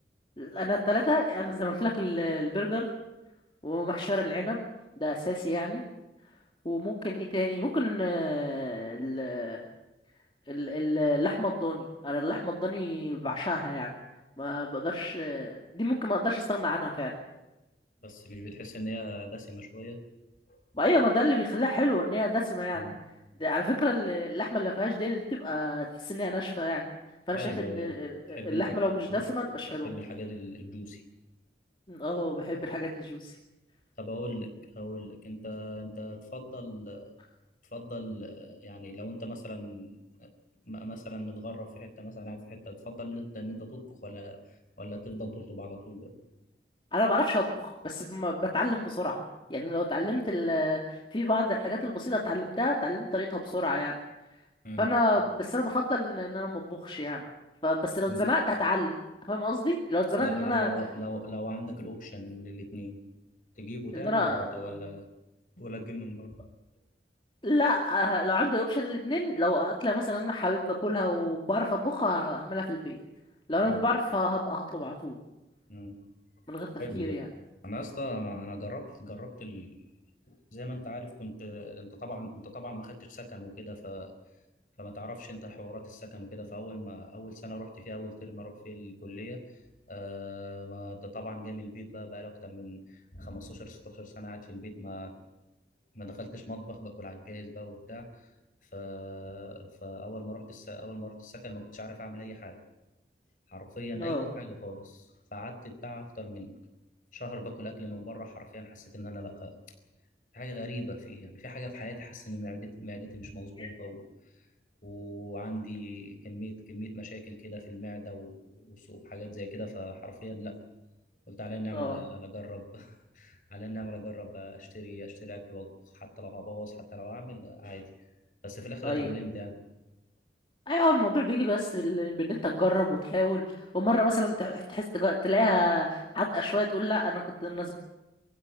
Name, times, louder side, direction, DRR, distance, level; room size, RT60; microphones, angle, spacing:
voice 1, 0.4-2.8 3.6-4.6 5.0-5.8 6.6-9.6 10.5-13.9 14.4-17.1 20.8-22.9 23.4-26.9 27.3-29.9 31.9-33.3 46.9-49.2 49.5-50.8 51.1-53.9 54.8-57.2 57.6-59.0 59.3-60.7 63.9-64.6 67.4-73.0 73.5-75.2 76.5-76.7 77.0-77.2 104.0-104.2 113.6-113.7 121.7-122.0 128.8-129.1 130.7-137.7, left 1 dB, 30° left, -1 dB, 2.5 m, -29 dB
voice 2, 18.0-20.0 20.5-20.6 22.7-23.0 27.3-28.0 28.3-28.8 29.1-29.3 29.8-31.0 34.0-37.1 37.7-40.3 40.6-46.2 54.6-54.9 58.1-58.2 60.2-63.0 63.6-65.1 65.5-66.3 73.6-73.9 75.7-76.0 76.8-77.3 77.6-79.9 80.3-84.1 84.8-89.6 89.9-95.1 95.9-98.3 98.6-102.6 103.5-106.5 107.1-109.5 110.3-114.1 114.3-114.5 114.8-120.5 121.3-127.9 128.4-129.5, equal, 50° left, 5 dB, 4.4 m, -40 dB
23.5 x 15.5 x 9.2 m, 1.0 s
head